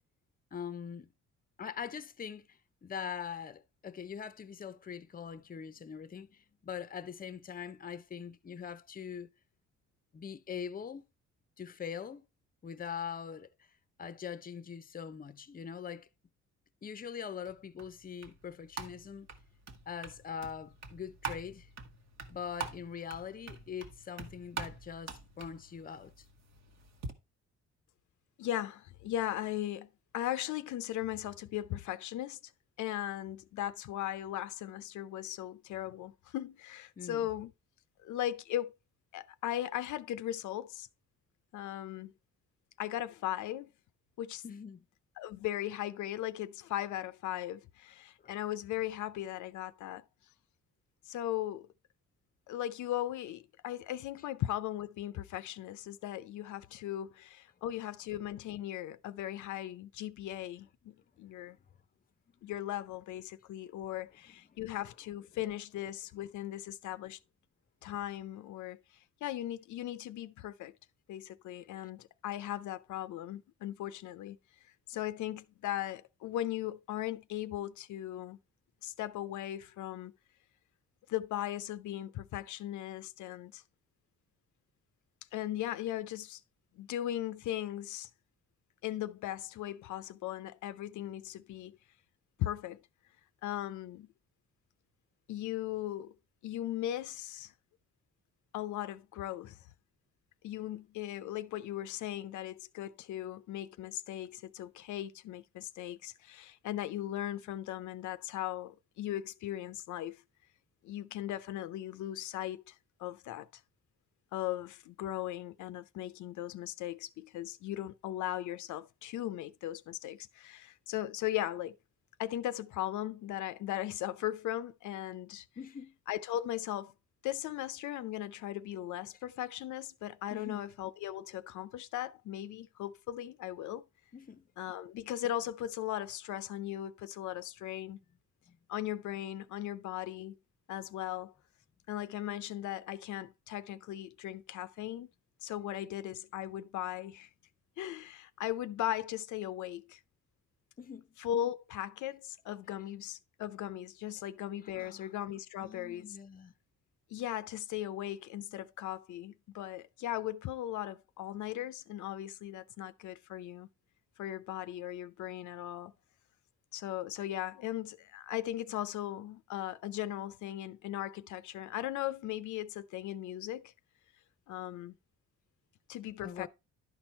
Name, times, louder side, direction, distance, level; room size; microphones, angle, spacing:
voice 1, 0.5-1.1 1.6-2.5 2.8-9.3 10.1-11.0 11.6-12.2 12.6-13.5 14.0-16.1 16.8-19.3 19.9-21.7 22.3-26.3 37.0-37.3 44.4-44.8 61.5-61.6 125.6-126.0 130.3-130.6 134.1-134.4 138.5-138.6 150.8-151.1 154.8-155.1 155.6-156.5 176.2-176.5, left 7 dB, 30° left, 0.6 m, -42 dB
sound 1, 17.5-27.1, right 4 dB, 60° right, 1.4 m, -45 dB
voice 2, 28.4-32.5 32.8-37.5 38.0-38.7 39.1-40.9 41.5-42.1 42.8-43.7 44.2-44.4 45.2-50.0 51.0-51.7 52.5-61.6 62.4-67.2 67.8-68.8 69.2-70.8 71.1-74.4 74.9-78.4 78.8-80.1 81.1-83.6 85.3-86.4 86.8-88.1 88.8-91.8 92.4-92.8 93.4-94.1 95.3-96.1 96.4-97.5 98.5-99.6 100.4-110.2 110.8-113.6 114.3-121.8 122.2-125.5 126.1-126.9 127.2-133.8 134.6-138.0 138.7-140.3 140.7-141.3 141.9-145.1 145.4-147.3 147.8-150.0 151.2-156.2 157.1-163.7 164.2-165.9 166.7-173.7 174.5-174.9 175.9-176.5, left 13 dB, 75° left, 0.5 m, -38 dB
11.5 x 4.4 x 4.3 m
cardioid pair, 90°, 30 cm